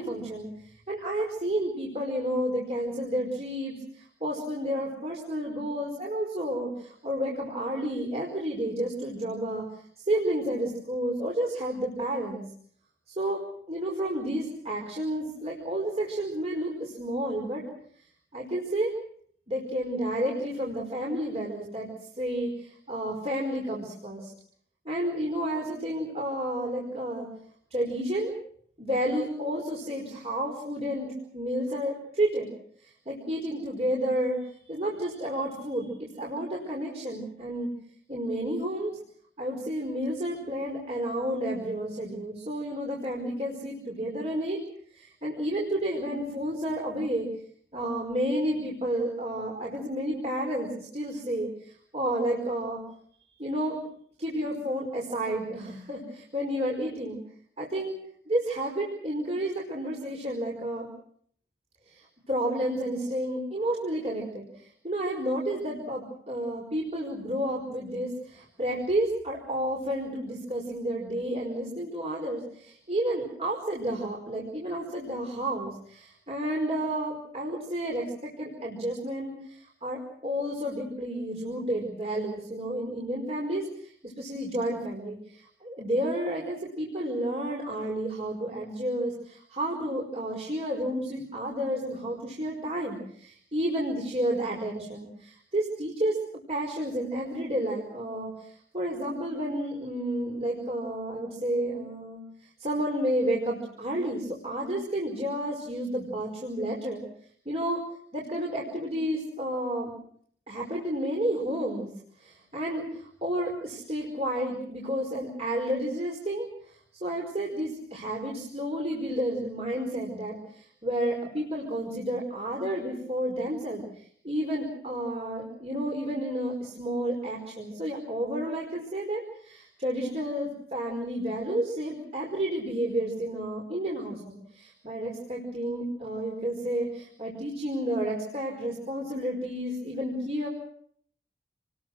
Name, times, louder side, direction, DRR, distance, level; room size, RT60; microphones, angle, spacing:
voice 1, 0.0-12.4 13.2-13.4 13.7-17.6 18.3-18.9 19.5-24.3 24.8-27.3 27.7-28.3 28.8-32.5 32.8-37.7 38.1-38.9 39.4-44.6 44.9-47.3 47.7-52.8 53.4-53.8 54.2-57.2 57.6-57.9 58.2-60.9 61.9-107.0 107.4-107.8 108.1-109.9 110.5-111.9 112.2-116.7 117.0-140.5, right 1 dB, 35° right, -1 dB, 5.1 m, -31 dB
29.5 x 20.5 x 6.2 m, 0.63 s
head